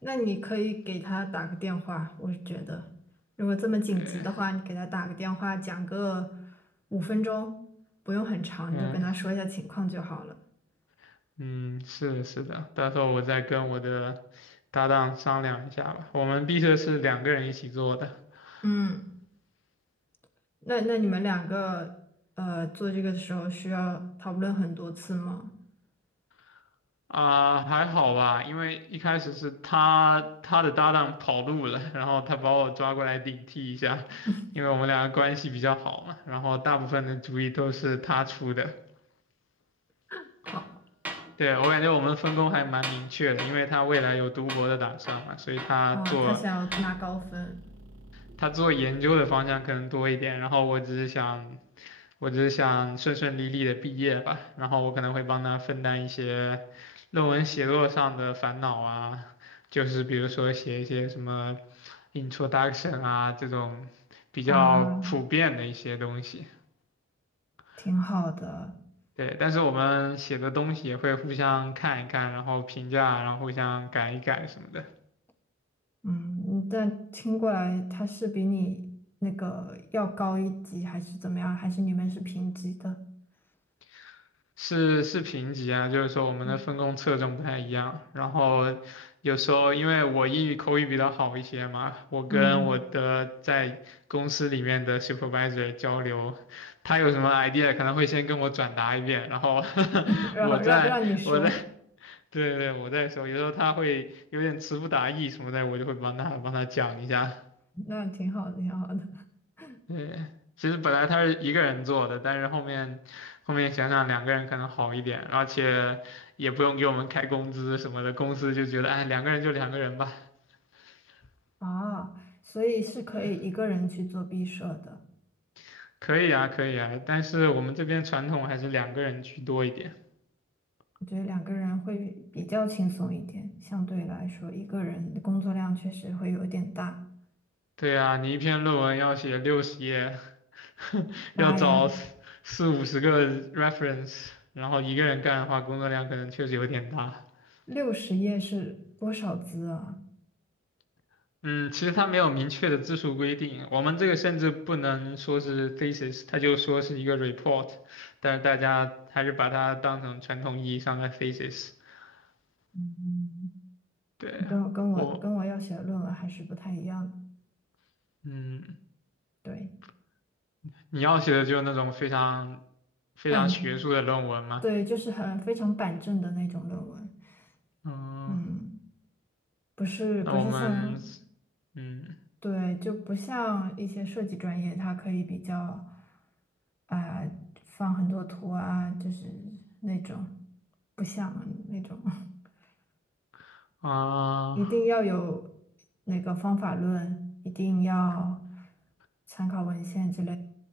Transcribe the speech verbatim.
那你可以给他打个电话，我觉得，如果这么紧急的话，你给他打个电话，讲个五分钟，不用很长，你就跟他说一下情况就好了。嗯，是的，是的，到时候我再跟我的搭档商量一下吧。我们毕设是两个人一起做的。嗯，那那你们两个呃做这个的时候需要讨论很多次吗？啊，还好吧，因为一开始是他他的搭档跑路了，然后他把我抓过来顶替一下，因为我们两个关系比较好嘛，然后大部分的主意都是他出的。好，对，我感觉我们分工还蛮明确的，因为他未来有读博的打算嘛，所以他哦，他做想要拿高分。他做研究的方向可能多一点，然后我只是想我只是想顺顺利利的毕业吧，然后我可能会帮他分担一些论文写作上的烦恼啊，就是比如说写一些什么 introduction 啊这种比较哦，普遍的一些东西。挺好的。对，但是我们写的东西也会互相看一看，然后评价，然后互相改一改什么的。嗯，但听过来他是比你那个要高一级，还是怎么样？还是你们是平级的？是是评级啊，就是说我们的分工侧重不太一样，然后有时候因为我英语口语比较好一些嘛，我跟我嗯的在公司里面的 supervisor 交流，他有什么 idea 可能会先跟我转达一遍，然后 然我后让让你在我在说。对对对，我在说，有时候他会有点词不达意什么的，我就会帮他帮他讲一下。那挺好的，挺好的。对，其实本来他是一个人做的，但是后面后面想想两个人可能好一点，而且也不用给我们开工资什么的，公司就觉得哎两个人就两个人吧。啊，所以是可以一个人去做毕设的。可以啊可以啊，但是我们这边传统还是两个人居多一点。我觉得两个人会比较轻松一点，相对来说，一个人的工作量确实会有点大。对啊，你一篇论文要写六十页，要找妈呀，四四五十个 reference，然后一个人干的话，工作量可能确实有点大。六十页是多少字啊？嗯，其实它没有明确的字数规定，我们这个甚至不能说是 thesis，它就说是一个 report，但是大家还是把它当成传统意义上的 thesis。嗯，对，跟我跟我跟我，我要写的论文还是不太一样的。嗯，对，你要写的就是那种非常非常学嗯，术的论文吗？对，就是很非常板正的那种论文。嗯，嗯，不是那不是我们，像，嗯，对，就不像一些设计专业，它可以比较啊、放很多图啊，就是那种不像那种，一定啊，要有那个方法论，一定要参考文献之类。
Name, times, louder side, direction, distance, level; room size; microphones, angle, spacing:
voice 1, 0.0-2.9 3.4-6.3 6.9-7.5 8.1-10.4 18.6-19.0 20.7-21.9 22.4-25.5 34.3-34.4 40.1-40.2 40.5-40.7 45.9-47.6 64.5-65.1 67.8-68.7 76.0-78.8 79.2-83.0 86.4-86.6 92.3-92.7 100.1-101.5 107.8-109.2 109.6-109.8 121.6-122.1 122.5-125.0 131.0-137.0 141.4-141.9 147.7-148.8 149.0-150.0 162.7-163.5 164.5-167.1 169.4-169.7 173.3-173.6 174.6-177.1 178.3-178.8 179.8-181.1 182.4-185.8 186.9-187.3 187.8-190.3 191.0-192.2 194.6-195.4 196.1-198.4 199.3-200.4, equal, 10° left, 1.1 m, -30 dB
voice 2, 8.7-9.1 11.4-18.6 27.1-34.3 34.6-38.7 41.4-46.4 48.4-66.5 69.2-74.9 83.9-84.2 84.6-101.6 102.0-104.1 104.3-107.4 109.9-110.3 110.6-120.2 123.2-123.3 125.6-129.9 137.8-140.3 140.6-142.0 142.3-147.2 151.4-162.1 164.2-164.5 165.0-165.2 168.2-168.7 170.9-172.6 173.2-174.6 177.8-178.4 180.2-181.0 181.7-182.1 193.8-194.6, left 4 dB, 70° left, 0.8 m, -27 dB
Tools, 40.5-40.7 41.0-41.3 41.6-41.8 42.2-43.1 43.4-43.7 43.9-44.2 44.5-44.6 45.0-46.3 46.6-46.9, right 1 dB, 10° right, 1.7 m, -37 dB
sound 1, 46.7-51.8, right 1 dB, 85° right, 3.1 m, -50 dB
15.5 x 10.5 x 4.7 m
head